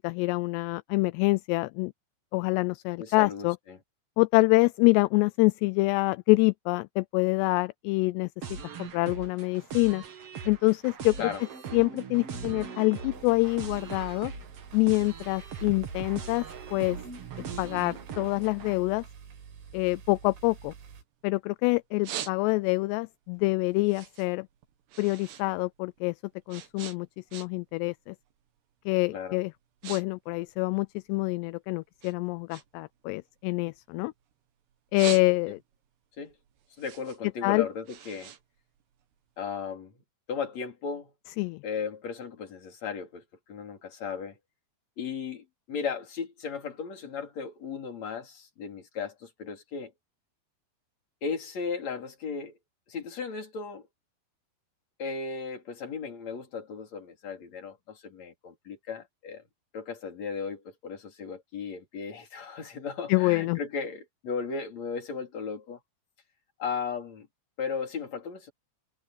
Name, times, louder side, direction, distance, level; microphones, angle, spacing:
voice 1, 0.0-1.9 2.3-3.6 4.2-8.3 8.8-10.0 10.5-11.3 11.7-14.3 14.7-16.5 16.7-17.0 17.6-19.0 19.7-20.7 21.2-24.5 25.0-26.1 26.5-27.1 27.3-28.2 28.9-29.5 29.8-34.1 34.9-35.6 37.4-37.7 41.4-41.6 63.1-63.6, left 24 dB, 85° left, 2.6 m, -26 dB
voice 2, 3.0-3.8 11.2-11.4 29.1-29.4 36.2-36.3 36.8-38.3 39.4-39.9 40.3-41.1 41.6-43.2 43.5-44.4 45.0-49.9 51.2-52.5 52.9-53.9 55.0-59.4 59.7-65.8 66.6-67.3 67.6-68.5, left 5 dB, 40° left, 4.4 m, -36 dB
sound 1, 8.4-18.7, right 5 dB, 45° right, 2.2 m, -40 dB
sound 2, 13.1-21.0, right 7 dB, 85° right, 5.9 m, -48 dB
sound 3, 20.3-21.4 21.8-22.8 23.3-25.5 25.7-27.8 28.1-28.4 29.0-29.2 29.5-30.0 30.3-31.5 32.0-34.3 34.7-35.8 36.2-39.3, right 10 dB, 70° right, 3.9 m, -42 dB
omnidirectional pair, 5.1 m